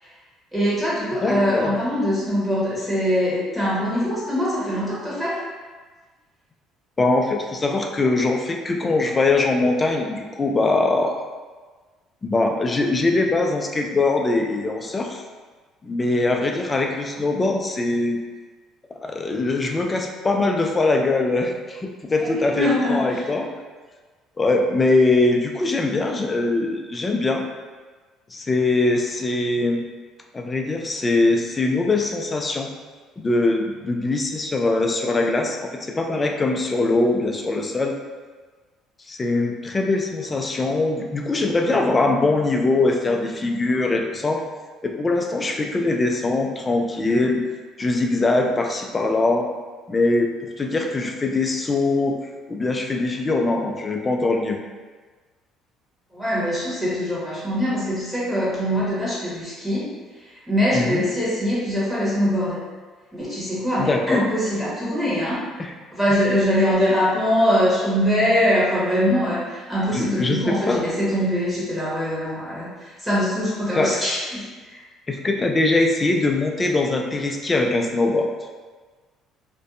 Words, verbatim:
Et toi, du coup, heu, en D'accord. parlant de snowboard, c'est tu as un bon niveau en snowboard? Ça fait longtemps que tu en fais? Bah, en fait, faut savoir que j'en fais que quand je voyage en montagne. Du coup, bah, bah, j'ai j'ai les bases en skateboard et, et en surf. Mais à vrai dire, avec le snowboard, c'est, euh, je me casse pas mal de fois la gueule, pour être tout à fait franc avec toi. Ouais, mais du coup, j'aime bien, j'ai- j'aime bien. C'est, c'est, à vrai dire, c'est, c'est une nouvelle sensation de, de glisser sur, euh, sur la glace. En fait, c'est pas pareil comme sur l'eau ou bien sur le sol. C'est une très belle sensation. Du, du coup, j'aimerais bien avoir un bon niveau et faire des figures et tout ça. Et pour l'instant, je fais que des descentes tranquilles. Je zigzague par-ci par-là. Mais pour te dire que je fais des sauts ou bien je fais des figures, non, je n'ai pas encore le niveau. Ouais, mais je trouve que c'est toujours vachement bien parce que tu sais que bon, moi de base je fais du ski, mais j'avais Mhm. aussi essayé plusieurs fois le snowboard. Mais tu sais quoi, mais D'accord. impossible à tourner, hein. Enfin, je- j'allais en dérapant, euh, je tombais, euh, enfin vraiment euh, Je, impossible. Donc je du coup, en sais fait, j'ai pas. laissé tomber. J'étais là, ouais, non, euh, ça me saoule, je préfère le T'as- ski. Est-ce que tu as déjà essayé de monter dans un téléski avec un snowboard?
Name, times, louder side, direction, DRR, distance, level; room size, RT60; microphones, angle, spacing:
voice 1, 0.5-5.5 22.2-23.2 56.1-62.6 63.1-65.4 65.9-74.8, equal, 5° right, -8 dB, 1.0 m, -23 dB
voice 2, 1.2-1.7 7.0-11.2 12.2-15.2 15.8-18.2 19.0-23.5 24.4-27.4 28.3-29.8 30.3-32.7 33.2-37.9 39.1-44.4 44.8-47.4 47.8-49.5 49.9-50.3 50.6-52.2 52.5-54.7 60.7-61.1 63.8-64.2 65.6-65.7 66.3-66.4 69.9-70.8 73.7-73.9 75.1-78.3, left 2 dB, 25° left, 3 dB, 0.3 m, -22 dB
2.5 x 2.1 x 2.4 m, 1.4 s
supercardioid pair, 95°, 0 cm